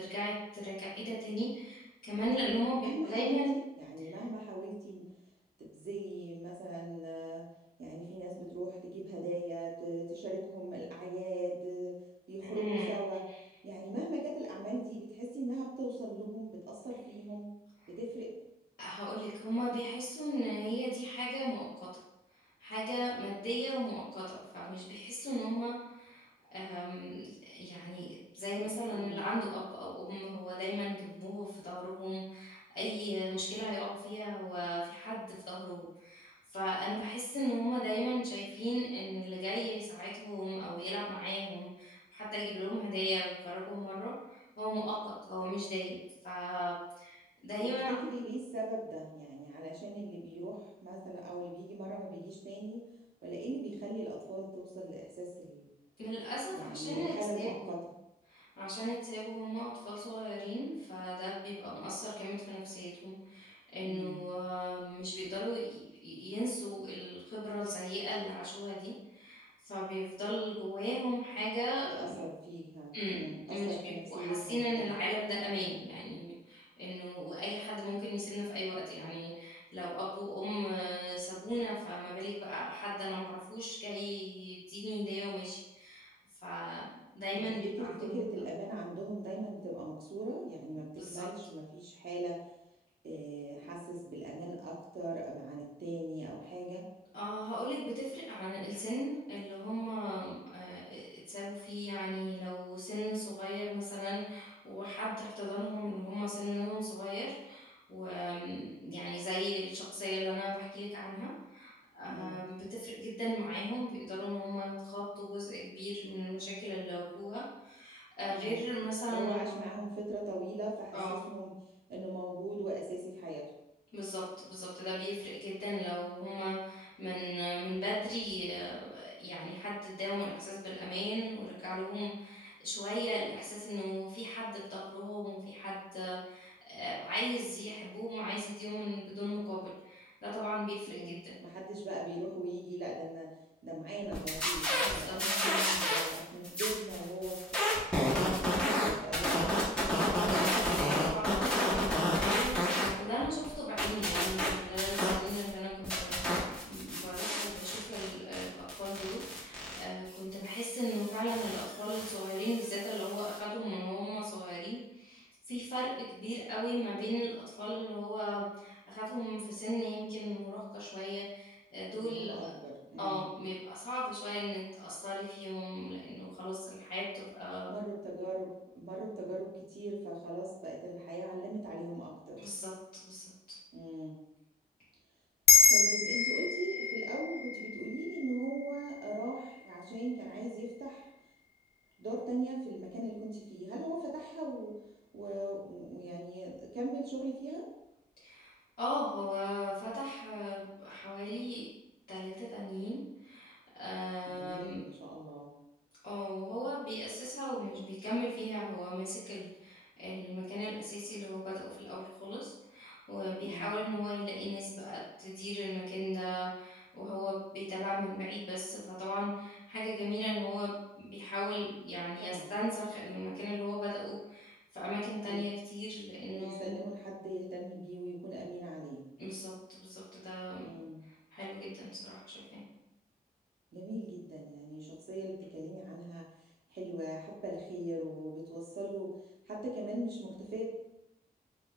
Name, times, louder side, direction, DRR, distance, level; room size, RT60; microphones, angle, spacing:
voice 1, 0.0-3.5 4.0-4.2 12.5-12.9 18.8-21.9 22.3-45.9 46.2-47.9 56.0-57.7 58.3-72.2 72.9-86.1 86.4-86.9 87.1-88.4 91.0-91.3 97.1-119.6 120.9-121.2 123.9-141.4 144.8-145.2 149.8-172.5 173.0-177.8 182.4-183.6 198.2-201.6 202.1-204.8 206.0-226.8 229.2-229.5 229.8-230.7 231.3-232.2 232.5-232.6, equal, 65° left, -10 dB, 1.4 m, -38 dB
voice 2, 2.8-5.1 5.6-7.4 7.8-12.0 12.3-13.2 13.6-17.5 17.9-18.3 28.6-29.2 47.6-52.9 53.2-55.7 56.5-57.8 63.8-64.2 71.9-74.9 87.3-92.4 93.0-96.9 112.1-112.4 118.3-118.6 119.1-121.5 121.9-123.5 140.9-143.3 143.6-147.6 148.0-149.6 171.9-173.3 177.7-182.4 183.7-184.2 185.7-191.1 192.0-194.8 195.1-197.7 204.3-205.5 213.4-213.8 222.2-222.5 225.2-225.4 226.3-229.0 230.6-231.1 233.7-236.2 236.7-239.1 239.4-240.7, right 1 dB, 75° right, -4 dB, 0.9 m, -40 dB
sound 1, 144.1-146.2 146.4-152.9 153.2-155.5 155.8-163.4, left 1 dB, 5° left, 1.0 m, -32 dB
sound 2, 185.5-190.2, left 5 dB, 80° left, 0.4 m, -28 dB
3.9 x 2.8 x 2.3 m, 0.89 s
wide cardioid pair, 70°, 16 cm